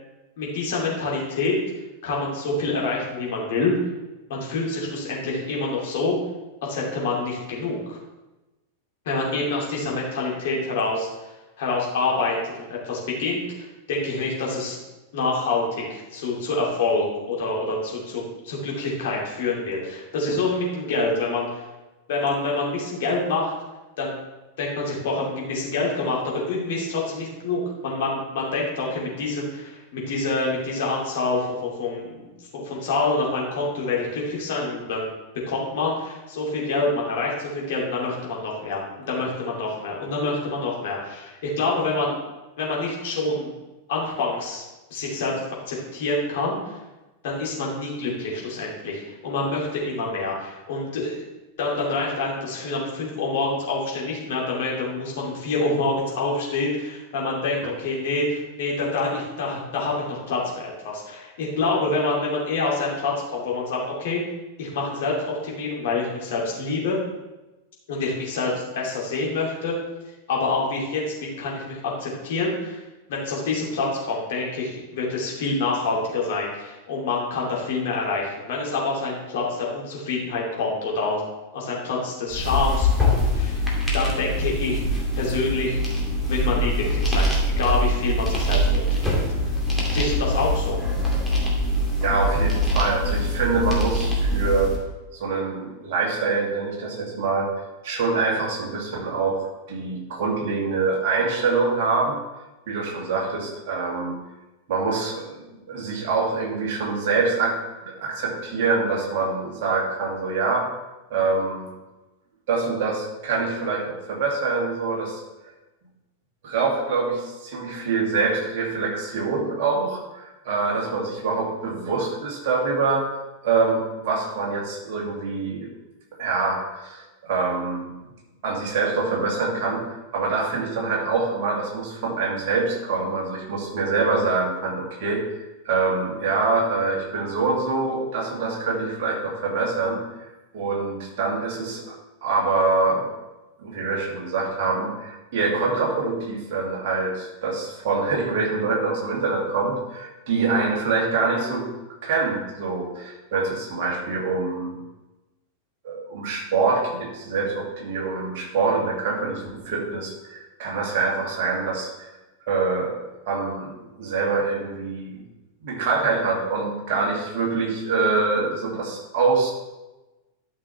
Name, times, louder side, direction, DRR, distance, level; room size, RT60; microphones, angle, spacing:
voice 1, 0.4-1.6 2.0-3.7 4.3-6.2 6.6-8.0 9.1-11.1 11.6-14.8 15.1-21.6 22.1-23.5 24.0-24.1 24.6-35.1 35.5-38.8 39.1-42.2 42.6-43.5 43.9-44.6 44.9-45.3 45.7-46.7 47.2-51.2 51.6-64.2 64.6-67.0 67.9-69.7 70.3-72.8 73.1-81.2 81.5-83.7 83.9-84.9 85.1-85.8 86.3-88.6 88.9-89.2 89.4-89.5 89.9-90.8, left 3 dB, 55° left, -3 dB, 2.6 m, -26 dB
sound 1, 82.3-94.8, equal, ahead, 2.4 m, -23 dB
voice 2, 92.0-94.7 95.1-97.5 97.8-102.2 102.7-104.2 104.7-110.7 111.1-111.7 112.5-115.2 116.4-123.1 123.4-125.7 126.2-127.9 128.4-135.2 135.6-141.9 142.2-143.0 143.6-151.7 152.0-154.8 155.8-162.1 162.5-163.7 164.0-165.2 165.6-169.5, right 4 dB, 50° right, -2 dB, 2.2 m, -25 dB
12.0 x 6.1 x 3.3 m, 1.1 s
figure-of-eight pair, 90°, 0 cm